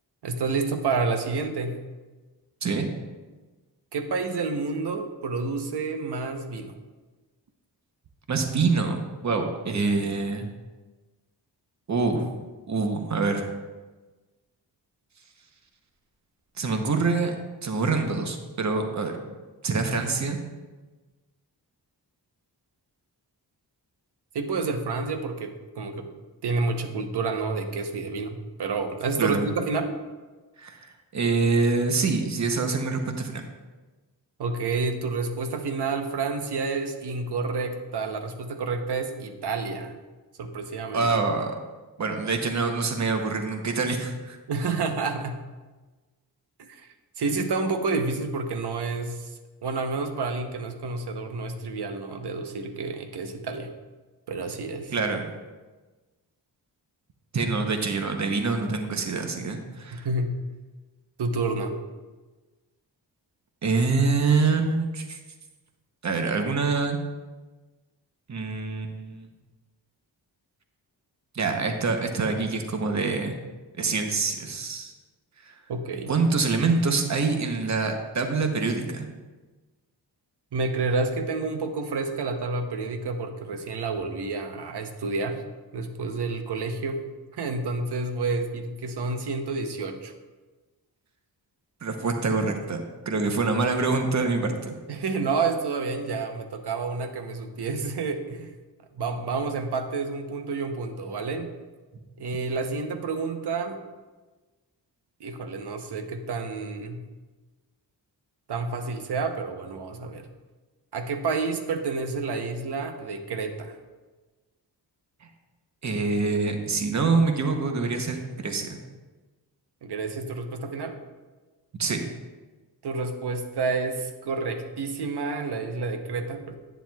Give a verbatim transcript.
¿Estás listo para la siguiente? Sí. ¿Qué país del mundo produce más vino? Más vino. Wow. Eh, uh, uh, a ver. Se me ocurre. Se me ocurren dos, pero a ver. ¿Será Francia? Sí, puede ser Francia porque como que tiene mucha cultura, ¿no? De queso y de vino. Pero, ¿esa es tu respuesta Claro. final? Eh, sí, sí, esa va a ser mi respuesta final. Ok, tu respuesta final, Francia, es incorrecta. La respuesta correcta es Italia, sorpresivamente. Ah, bueno, de hecho no, no se me iba a ocurrir nunca Italia. Sí, sí está un poco difícil porque no es, bueno, al menos para alguien que no es conocedor, no es trivial, ¿no? Deducir que, que es Italia. Pero así es. Claro. Sí, no, de hecho yo no, de vino no tengo casi idea, así que. Tu turno. Eh, a ver, ¿alguna? mm, ya, esta, esta de aquí que es como de, de ciencias. Ok. ¿Cuántos elementos hay en la tabla periódica? ¿Me creerás que tengo un poco fresca la tabla periódica porque recién la volví a, a estudiar después del colegio? Entonces voy a decir que son ciento dieciocho. Respuesta correcta. Creo que fue una mala pregunta de mi parte. No, estuvo bien, ya me tocaba una que me supiese. Va- vamos, empates, un punto y un punto, ¿vale? Eh, la siguiente pregunta, híjole, no sé qué tan, tan fácil sea, pero bueno, vamos a ver. ¿A qué país pertenece la isla de Creta? Eh, si no me equivoco, debería ser Grecia. ¿Grecia es tu respuesta final? Sí. Tu respuesta es correctísima, la isla de Creta.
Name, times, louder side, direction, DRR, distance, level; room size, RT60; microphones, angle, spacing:
voice 1, 0.2-1.8 3.9-6.8 24.3-26.1 26.4-30.0 34.4-39.9 40.4-41.1 44.5-45.4 46.6-53.7 54.3-54.9 59.9-60.3 61.2-61.8 75.7-76.1 80.5-85.4 85.7-87.0 87.3-90.1 94.9-98.5 98.9-101.5 102.2-103.8 105.2-107.0 108.5-110.3 110.9-113.8 119.8-121.0 122.8-126.6, right 4 dB, 70° right, 6 dB, 0.8 m, -29 dB
voice 2, 8.3-10.5 11.9-12.3 12.7-13.4 16.6-17.3 17.6-19.2 19.6-20.4 29.2-29.4 30.6-30.9 31.1-33.5 40.9-41.5 42.0-44.4 54.9-55.2 57.3-60.1 63.6-65.2 66.0-67.0 68.3-69.3 71.3-73.4 73.8-74.9 75.5-75.6 76.1-79.1 91.8-92.8 93.1-94.7 115.8-118.8 121.8-122.0, right 4 dB, 40° right, 5 dB, 0.8 m, -25 dB
10.0 x 9.1 x 2.3 m, 1.3 s
wide cardioid pair, 165°, 41 cm